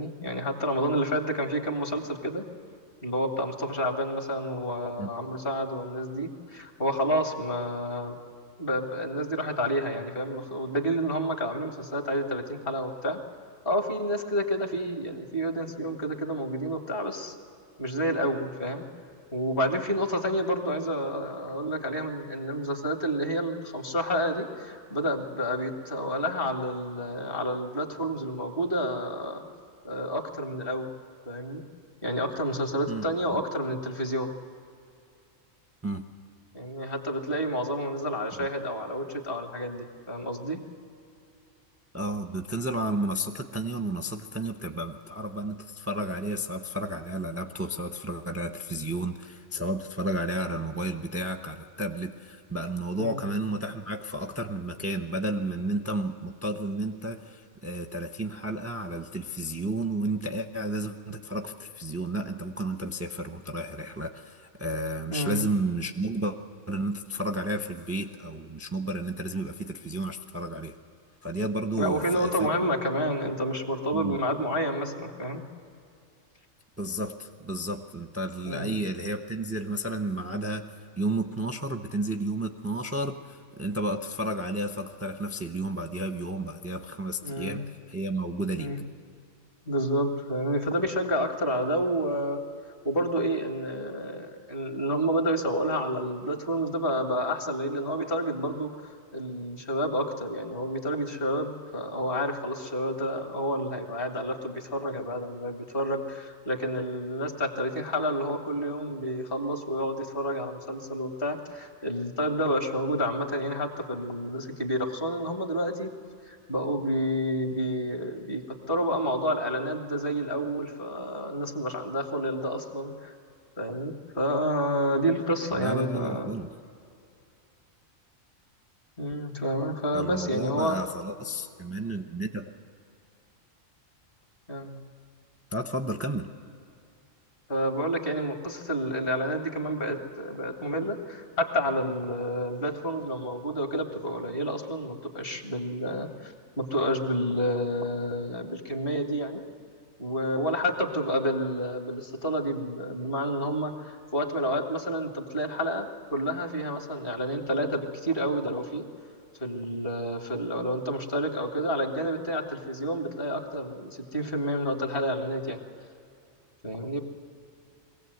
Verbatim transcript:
يعني حتى رمضان اللي فات ده كان فيه كام مسلسل كده، اللي هو بتاع مصطفى شعبان مثلا وعمرو سعد والناس دي. هو خلاص ما ب... ب... الناس دي راحت عليها يعني، فاهم؟ والدليل ان هم كانوا عاملين مسلسلات عادي ثلاثين حلقة وبتاع. اه في ناس كده كده، في يعني في اودينس فيهم كده كده موجودين وبتاع، بس مش زي الاول، فاهم؟ وبعدين في نقطة تانية برضو عايز اقول لك عليها، من ان المسلسلات اللي هي ال خمستاشر حلقة دي بدأ بقى بيتوالها على ال على البلاتفورمز الموجودة آه، اكتر من الاول، فاهمني؟ يعني اكتر من المسلسلات امم التانية واكتر من التلفزيون. امم يعني حتى بتلاقي معظمهم نزل على شاهد او على واتشت او على الحاجات دي، فاهم قصدي؟ اه بتنزل على المنصات التانية، والمنصات التانية بتبقى بتعرف بقى ان انت تتفرج عليها، سواء تتفرج عليها على لابتوب، سواء تتفرج عليها على تلفزيون، سواء بتتفرج عليها على الموبايل بتاعك، على التابلت. بقى الموضوع مم. كمان متاح معاك في اكتر من مكان، بدل من ان انت مضطر ان انت آه، ثلاثين حلقة على التلفزيون وانت قاعد لازم تتفرج في التلفزيون. لا، انت ممكن وانت مسافر وانت رايح رحلة، آه، مش لازم، مم. مش مجبر ان انت تتفرج عليها في البيت، او مش مجبر ان انت لازم يبقى في تلفزيون عشان تتفرج عليها. فديت لا، برضو وفي في نقطة في مهمة كمان، انت مش مرتبط مم. بميعاد معين مثلا، فاهم؟ بالظبط بالظبط. انت ال- اي مم. اللي هي بتنزل مثلا ميعادها يوم اتناشر، بتنزل يوم اتناشر، انت بقى تتفرج عليها، تتفرج عليها في نفس اليوم، بعديها بيوم، بعديها بخمس ايام، مم. هي موجودة ليك. مم. بالظبط، فاهمني؟ فده بيشجع اكتر على ده و... وبرضه ايه، ان ان هم بداوا يسوقوا لها على البلاتفورمز ده بقى, بقى احسن ليه، لان هو بيتارجت برضه الشباب اكتر. يعني هو بيتارجت الشباب، هو عارف خلاص الشباب ده هو اللي هيبقى قاعد على اللابتوب بيتفرج، هيبقى قاعد على الموبايل بيتفرج. لكن الناس بتاعت ثلاثين حلقة اللي هو كل يوم بيخلص ويقعد يتفرج على مسلسل وبتاع، التايب ده مبقاش موجود عامة يعني، حتى في الناس الكبيرة، خصوصا ان هم دلوقتي بقوا بي... بي... بيكتروا بقى موضوع الإعلانات ده زي الأول، فالناس مش عندها خلق ده أصلا، فاهمني؟ فدي القصة لا لا يعني لا لا ف... خالص. مم، فاهم؟ فبس يعني الموضوع بقى هو خلاص كمان ان انت. يعني لا، اتفضل كمل. فبقول لك يعني من قصة ال- الإعلانات دي كمان بقت بقت مملة، حتى على البلاتفورمز لو موجودة وكده بتبقى قليلة أصلا، ما بتبقاش بال ما بتبقاش بال بالكمية دي يعني. و- ولا حتى بتبقى بال... بالاستطالة دي، بال- بمعنى إن هما في وقت من الأوقات مثلا أنت بتلاقي الحلقة كلها فيها مثلا إعلانين ثلاثة بالكتير قوي، ده لو في في ال... في ال... لو أنت مشترك أو كده. على الجانب التاني على التلفزيون بتلاقي أكتر من ستين في المية من وقت الحلقة إعلانات يعني، فاهمني؟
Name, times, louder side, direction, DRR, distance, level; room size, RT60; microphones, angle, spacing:
voice 1, 0.0-2.5 3.0-8.2 8.6-13.2 13.6-17.3 17.8-18.8 19.3-29.4 29.8-30.9 31.3-31.6 32.0-34.3 36.5-40.6 53.0-53.2 65.1-65.4 71.8-75.4 78.4-78.7 87.2-87.6 88.6-88.8 89.7-92.4 92.8-98.7 99.1-115.9 116.3-123.1 123.6-126.3 129.0-130.8 134.5-134.8 137.5-149.4 150.0-158.8 159.4-165.6 166.6-167.0, equal, 45° left, 4 dB, 2.0 m, -29 dB
voice 2, 41.9-66.4 66.7-70.7 71.2-72.3 73.9-74.2 76.8-80.7 81.0-88.7 125.5-126.5 129.9-132.5 135.5-136.3, right 1 dB, 15° right, 5 dB, 0.6 m, -32 dB
23.0 x 17.0 x 7.9 m, 2.5 s
omnidirectional pair, 1.4 m